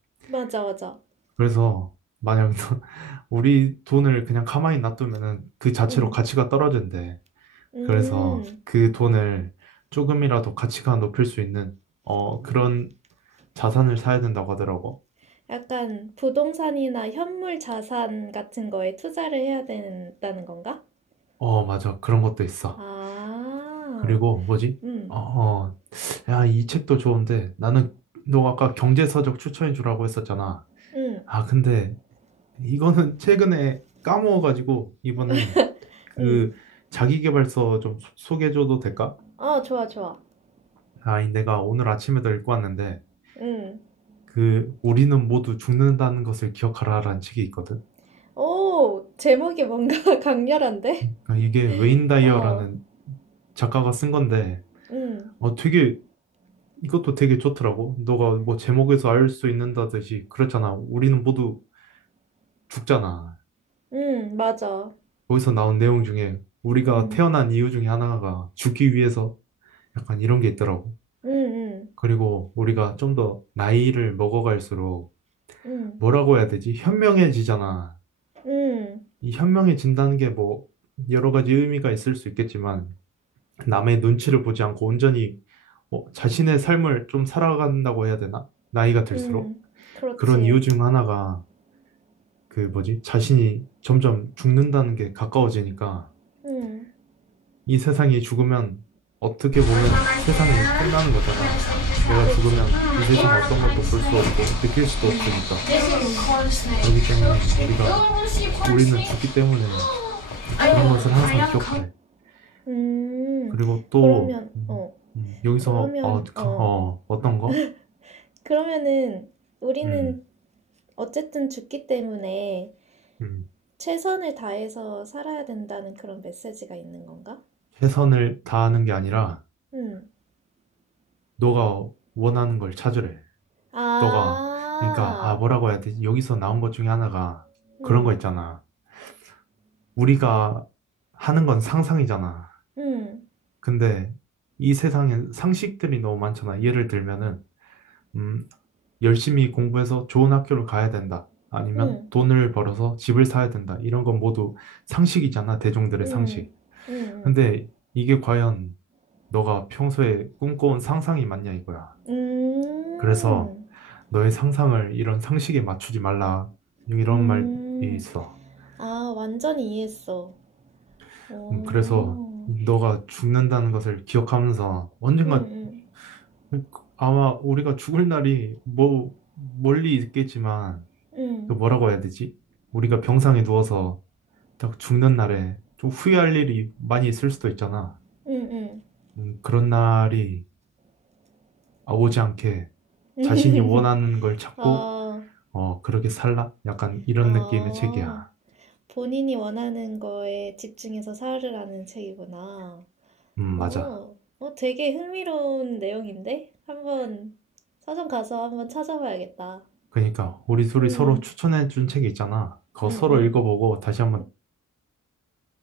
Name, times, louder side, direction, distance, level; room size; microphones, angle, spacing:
voice 1, 0.3-1.0 5.9-6.2 7.7-8.6 15.5-20.8 22.8-24.2 24.8-25.2 30.9-31.3 35.3-36.5 39.4-40.2 43.4-43.8 48.4-51.1 51.7-51.9 52.2-52.6 54.9-55.3 63.9-64.9 66.9-67.2 71.2-71.9 75.6-76.0 78.4-79.0 89.1-89.6 89.9-90.6 96.4-96.9 102.3-102.7 105.0-105.4 106.0-106.4 112.7-113.6 114.0-114.9 115.3-115.4 115.7-116.7 117.5-117.7 118.0-119.3 119.6-120.2 121.0-122.7 123.8-127.4 129.7-130.0 133.7-135.4 137.8-138.1 142.8-143.2 151.7-152.1 156.0-156.5 156.9-157.3 162.1-163.6 167.1-168.1 168.8-170.3 171.3-172.6 175.2-175.8 181.1-181.6 188.3-188.8 193.2-193.8 194.6-195.3 197.2-198.2 199.0-202.8 203.6-204.1 204.4-207.3 207.9-209.6 210.8-211.2 212.8-213.3, right 5 dB, 20° right, 0.4 m, -27 dB
voice 2, 1.4-1.9 2.2-7.1 7.8-11.7 12.1-12.9 13.6-14.9 21.4-23.3 24.0-24.7 25.1-27.9 28.3-30.6 31.3-32.0 32.6-33.8 34.0-35.5 36.2-36.5 36.9-39.1 41.0-43.0 44.3-47.8 51.3-52.8 53.6-54.6 55.4-55.9 56.8-61.5 62.7-63.3 65.3-66.4 66.6-69.3 70.1-70.8 72.0-75.0 76.0-77.9 79.2-80.6 81.0-82.9 83.6-85.3 85.9-88.4 88.7-89.4 89.9-91.4 92.5-96.1 97.7-98.8 99.2-101.6 102.1-105.6 105.9-106.1 106.8-108.0 108.6-109.9 110.5-111.9 113.5-114.3 114.7-114.8 115.1-117.5 119.8-120.1 123.2-123.4 127.8-129.4 131.4-131.9 132.2-133.2 134.0-134.3 134.8-137.4 137.8-138.6 138.9-139.3 140.0-140.6 141.2-142.5 143.6-144.1 144.6-147.4 148.1-148.5 149.0-151.2 151.5-156.4 156.8-157.7 157.9-158.7 159.3-161.9 163.0-163.5 163.8-166.5 166.9-167.5 167.8-168.3 171.1-172.2 172.5-175.5 176.0-176.2 176.5-176.6 177.0-179.1 179.4-180.8 181.5-182.3 182.7-183.9 184.6-187.9 189.2-190.4 191.9-192.7 193.2-194.8 195.5-198.3 203.4-204.0 209.9-214.2, right 7 dB, 75° right, 0.5 m, -21 dB
sound 1, 99.5-111.8, left 2 dB, 75° left, 1.0 m, -22 dB
2.7 x 2.4 x 3.1 m
wide cardioid pair, 90°, 31 cm